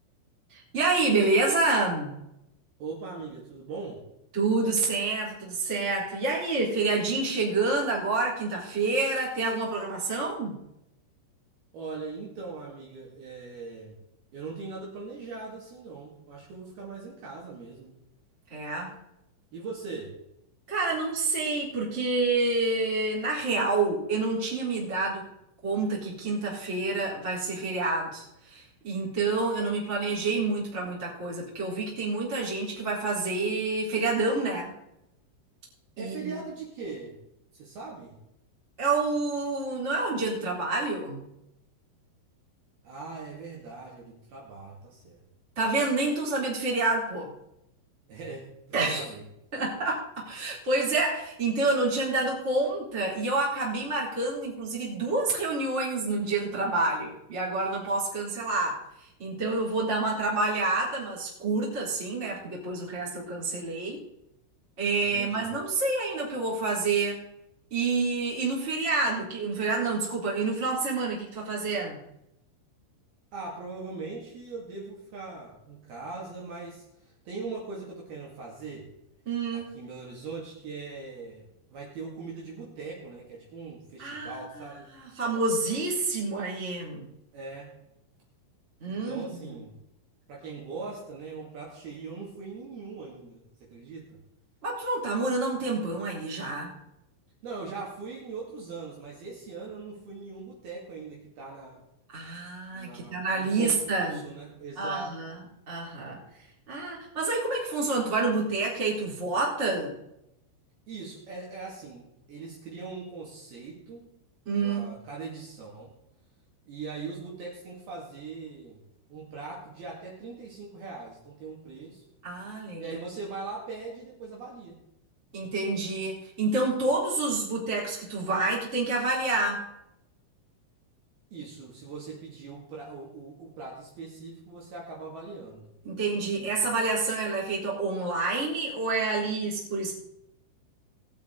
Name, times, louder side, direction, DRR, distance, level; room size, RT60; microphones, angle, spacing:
voice 1, 0.5-2.1 4.3-10.5 18.5-19.0 20.7-25.3 25.6-34.7 36.0-36.3 38.8-41.3 45.6-47.3 48.7-49.0 49.5-58.8 59.2-64.0 64.8-67.2 67.7-72.0 79.3-79.7 84.0-84.4 85.0-87.1 88.8-89.3 94.6-96.7 102.1-104.2 104.8-105.4 105.7-106.2 106.7-110.0 114.5-114.9 122.2-122.9 125.3-129.7 135.8-139.9, right 3 dB, 15° right, -5 dB, 3.4 m, -28 dB
voice 2, 2.8-4.0 11.7-14.0 14.3-18.0 19.5-20.1 36.0-37.2 37.5-38.1 42.8-45.2 48.1-49.3 65.1-65.5 73.3-78.9 79.5-84.9 87.3-87.7 88.9-89.7 90.3-94.2 97.4-101.8 102.7-105.2 110.9-114.1 114.6-115.9 116.7-118.8 119.1-122.0 122.8-124.8 131.3-135.7 136.4-136.5, right 4 dB, 55° right, -3 dB, 3.8 m, -40 dB
20.0 x 8.7 x 3.9 m, 0.82 s
omnidirectional pair, 5.7 m